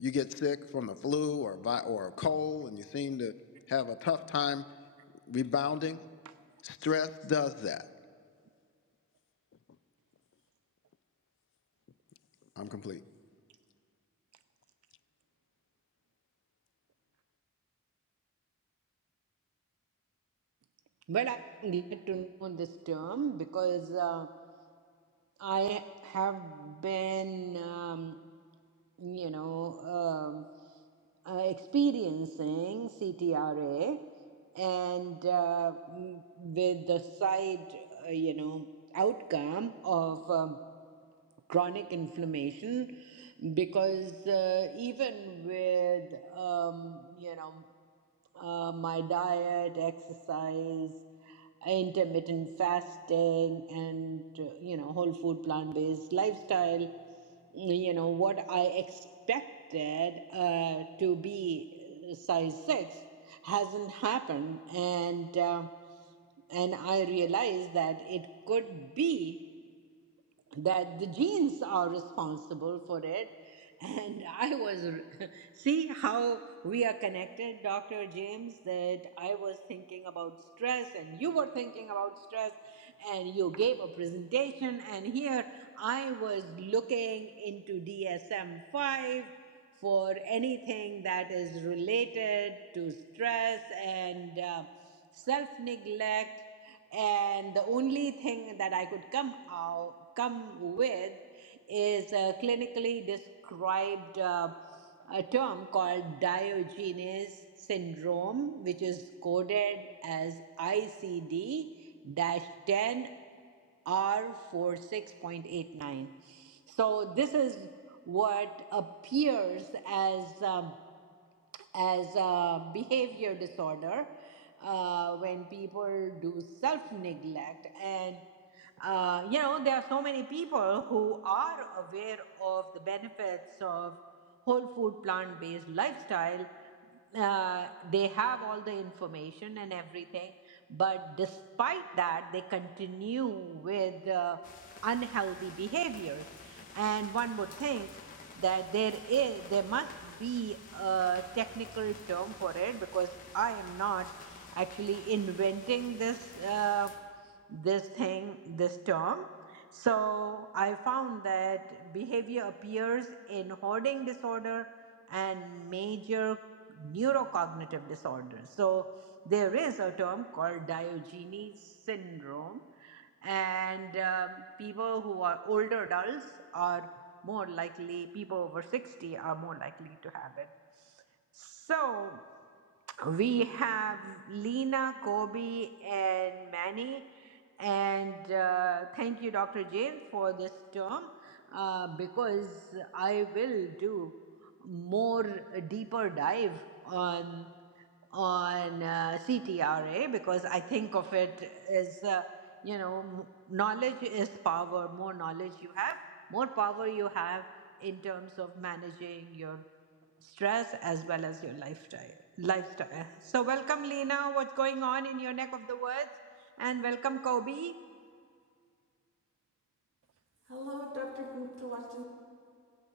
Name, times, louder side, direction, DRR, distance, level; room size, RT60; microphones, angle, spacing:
voice 1, 0.0-3.3 3.7-4.6 5.3-6.0 6.6-7.8 12.6-13.0, left 6 dB, 55° left, 17 dB, 0.3 m, -32 dB
voice 2, 21.1-24.3 25.4-28.2 29.0-30.5 31.3-34.0 34.5-38.7 38.9-40.6 41.5-47.6 48.3-50.9 51.3-56.9 57.5-63.0 63.3-65.7 66.5-69.4 70.5-89.3 89.8-94.7 95.1-96.3 96.6-104.5 105.1-111.7 112.0-113.1 113.9-117.7 118.1-120.7 121.7-128.2 128.6-133.9 134.5-136.5 137.1-144.4 144.8-147.9 148.4-156.9 157.5-164.7 165.1-166.4 166.8-168.9 169.3-176.9 177.2-180.5 181.3-182.2 183.0-194.1 194.6-197.5 198.1-202.2 202.6-206.0 206.3-207.4 207.8-209.6 210.2-216.1 216.6-217.8, right 8 dB, 85° right, 13 dB, 0.4 m, -33 dB
sound 1, 144.4-157.0, left 4 dB, 40° left, 1.1 m, -51 dB
voice 3, 220.5-222.0, left 1 dB, 60° right, 0 dB, 2.4 m, -40 dB
15.5 x 8.0 x 8.2 m, 2.2 s
head